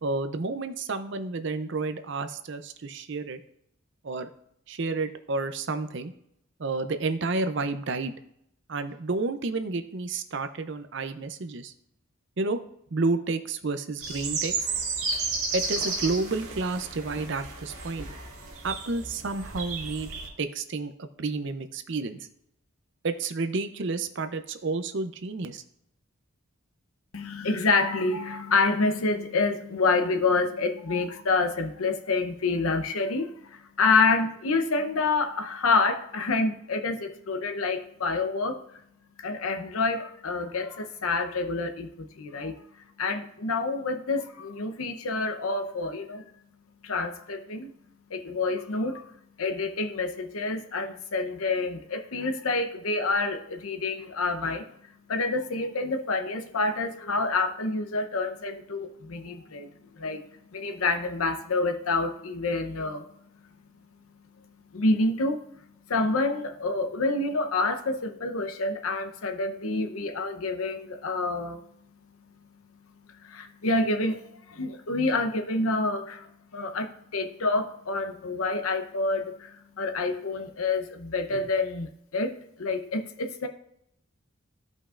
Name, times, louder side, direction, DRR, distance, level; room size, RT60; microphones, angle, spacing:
voice 1, 0.0-3.4 4.0-4.3 4.7-6.1 6.6-8.1 8.7-11.7 12.4-12.6 12.9-14.7 15.5-18.1 18.6-20.1 20.4-22.2 23.0-25.6, right 3 dB, 55° right, 9 dB, 0.5 m, -30 dB
sound 1, 14.0-20.3, right 4 dB, 80° right, 1.9 m, -33 dB
voice 2, 27.1-38.6 39.2-42.6 43.0-46.2 46.8-47.7 48.1-49.1 49.4-54.7 55.1-63.1 63.4-63.5 64.4-65.4 65.9-71.7 72.4-72.5 73.1-82.3 82.6-83.5, left 3 dB, 85° left, 7 dB, 0.8 m, -28 dB
13.5 x 5.3 x 2.5 m, 0.74 s
head